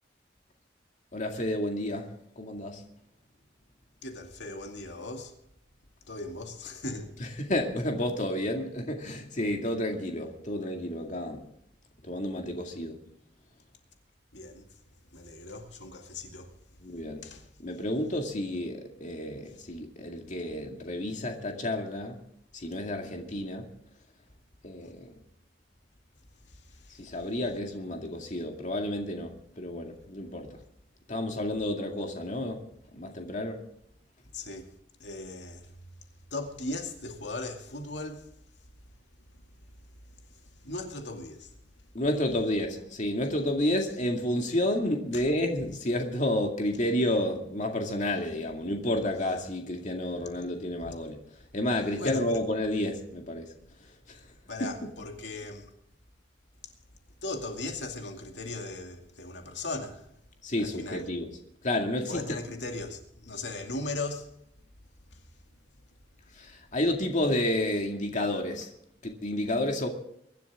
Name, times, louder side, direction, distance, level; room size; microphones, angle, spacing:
voice 1, 1.1-2.1 2.4-2.8 7.2-11.4 12.0-12.9 16.8-17.2 17.6-22.2 22.5-23.7 24.6-25.1 27.0-30.5 31.1-32.6 32.9-33.6 41.9-51.2 51.5-53.5 54.1-54.2 54.6-54.7 60.4-61.3 61.6-62.2 66.4-68.7 69.0-69.9, left 1 dB, 45° left, 2.2 m, -30 dB
voice 2, 4.0-5.3 6.1-7.1 14.3-14.7 15.1-16.5 17.2-17.5 26.8-26.9 34.3-34.7 35.0-35.7 36.3-38.3 40.6-41.5 45.1-45.2 50.8-51.0 52.0-52.4 54.5-55.7 57.2-60.1 60.6-61.1 62.1-64.3 65.1-65.2, left 2 dB, 80° left, 2.4 m, -38 dB
23.5 x 12.0 x 3.6 m
head